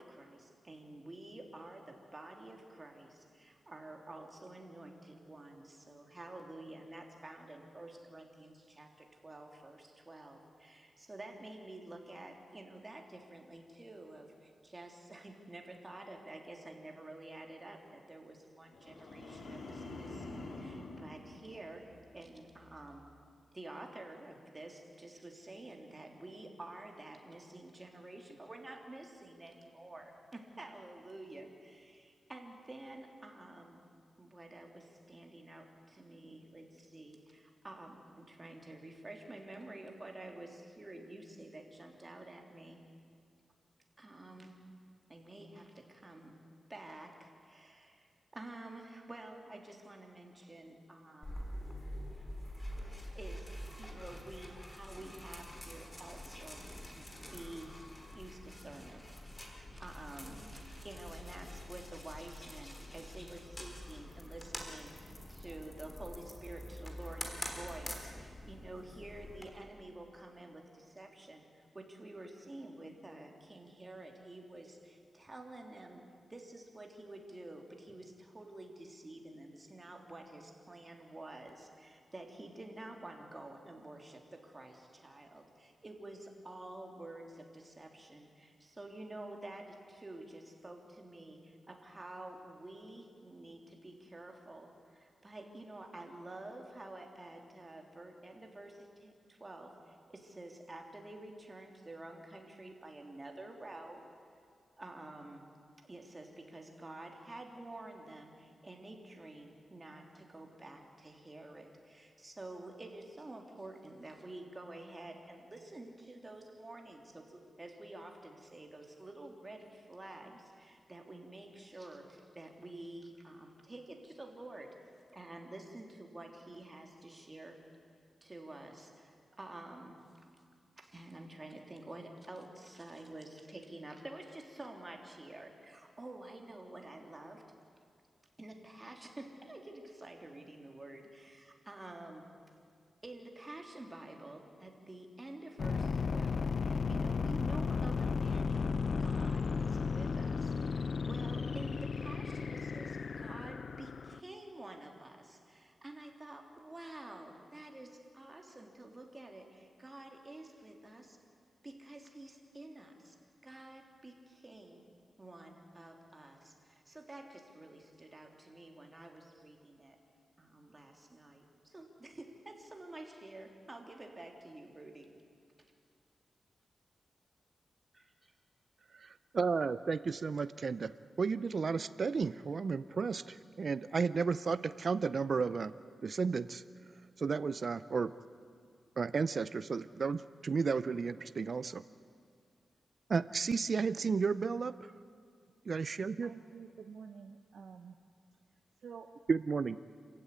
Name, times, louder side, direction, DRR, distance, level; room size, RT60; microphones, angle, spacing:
voice 1, 0.0-23.0 23.5-33.9 34.2-42.8 44.0-44.6 45.1-46.4 46.7-51.4 52.8-57.8 58.1-59.0 59.4-76.0 76.3-104.0 104.8-105.5 105.8-124.8 125.1-127.6 128.2-130.0 130.8-137.4 138.4-142.2 143.0-161.2 161.6-163.1 163.4-164.8 165.2-170.0 170.4-175.1 177.9-178.3, right 2 dB, 25° right, 2 dB, 3.3 m, -50 dB
Monster growl Reverb, 18.7-22.1 22.5-22.9, left 2 dB, 80° left, 4.0 m, -47 dB
sound 1, 51.2-69.5, equal, 20° left, 3.5 m, -46 dB
sound 2, 145.6-154.2, left 5 dB, 60° left, 0.5 m, -34 dB
voice 2, 178.9-180.9 181.2-185.7 186.0-186.6 187.2-188.1 189.0-191.8 193.1-194.8 195.7-196.3 199.3-199.8, right 5 dB, 55° right, 15 dB, 0.5 m, -33 dB
voice 3, 196.2-198.0 198.5-199.1, right 6 dB, 80° right, 7 dB, 0.9 m, -50 dB
27.0 x 15.5 x 9.9 m, 2.2 s
wide cardioid pair, 95°, 0 cm